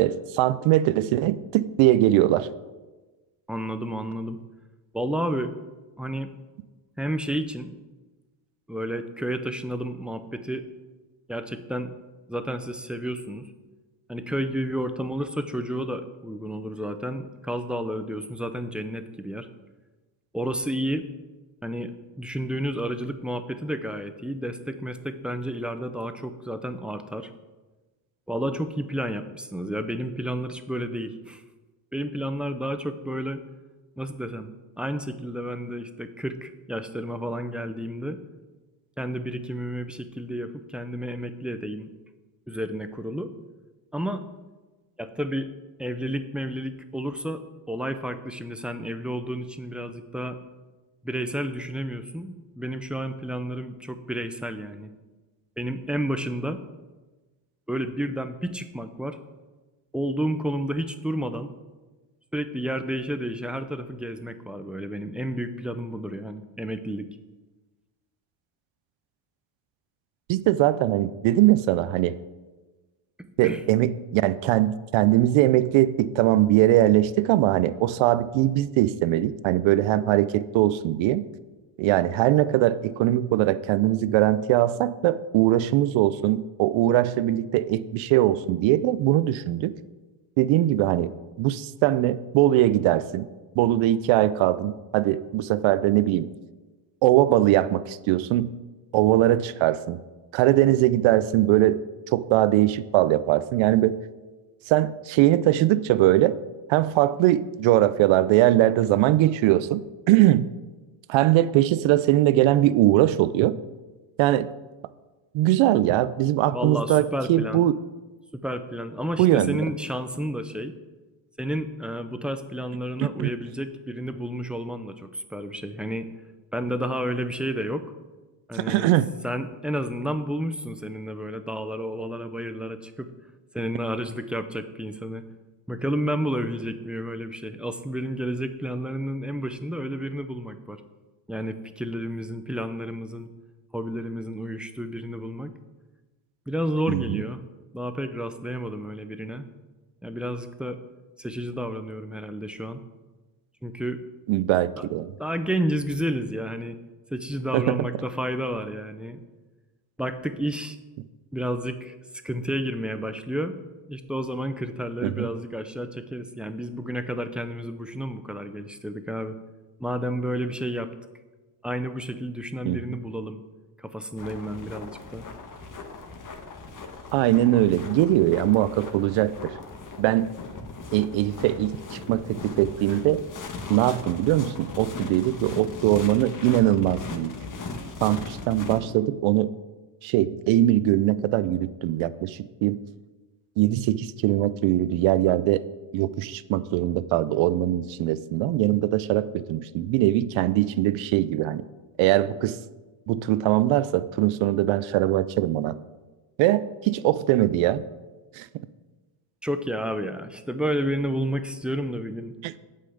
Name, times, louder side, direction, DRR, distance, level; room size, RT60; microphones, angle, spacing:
voice 1, 0.0-2.5 70.3-72.2 73.4-81.2 81.8-89.7 90.4-91.1 91.4-93.3 93.6-96.3 97.0-98.5 98.9-100.0 100.3-101.8 102.1-104.0 104.7-106.4 106.7-110.5 111.1-113.6 114.2-114.5 115.3-117.7 119.2-119.6 123.0-123.3 128.7-129.1 146.9-147.2 154.3-155.1 157.5-157.9 165.0-165.3 172.6-172.8 177.1-179.5 180.0-180.3 180.9-183.2 183.7-187.3 188.0-189.5 190.0-192.8 193.6-195.6 195.9-201.6 202.0-202.6 203.1-205.8 206.4-207.8 208.4-208.5 212.4-212.6, right 14 dB, 65° right, 16 dB, 0.6 m, -21 dB
voice 2, 3.5-4.4 4.9-5.6 6.0-6.3 7.0-7.7 8.7-10.7 11.3-11.9 12.3-13.5 14.1-19.5 20.3-21.1 21.6-27.3 28.3-31.4 31.9-33.4 34.0-38.2 39.0-41.9 42.5-43.3 43.9-44.2 45.0-45.5 45.8-47.4 47.7-50.4 51.0-54.9 55.6-56.6 57.7-59.2 59.9-61.5 62.3-67.1 73.4-73.6 116.5-117.6 118.4-120.7 121.4-126.1 126.5-127.8 128.5-128.9 129.2-133.1 133.5-135.2 135.7-140.8 141.3-143.3 143.7-145.5 146.5-147.4 147.7-149.5 150.0-150.8 151.2-152.8 153.6-154.0 154.8-154.9 155.2-156.8 157.1-159.2 160.0-160.8 161.3-162.0 162.2-163.5 163.9-169.4 169.8-170.9 171.6-173.4 173.8-175.3 209.4-212.4, equal, ahead, 8 dB, 0.5 m, -31 dB
sound 1, 174.2-188.8, left 3 dB, 40° left, 1.4 m, -38 dB
8.5 x 5.7 x 7.8 m, 1.2 s
cardioid pair, 120°, 50 cm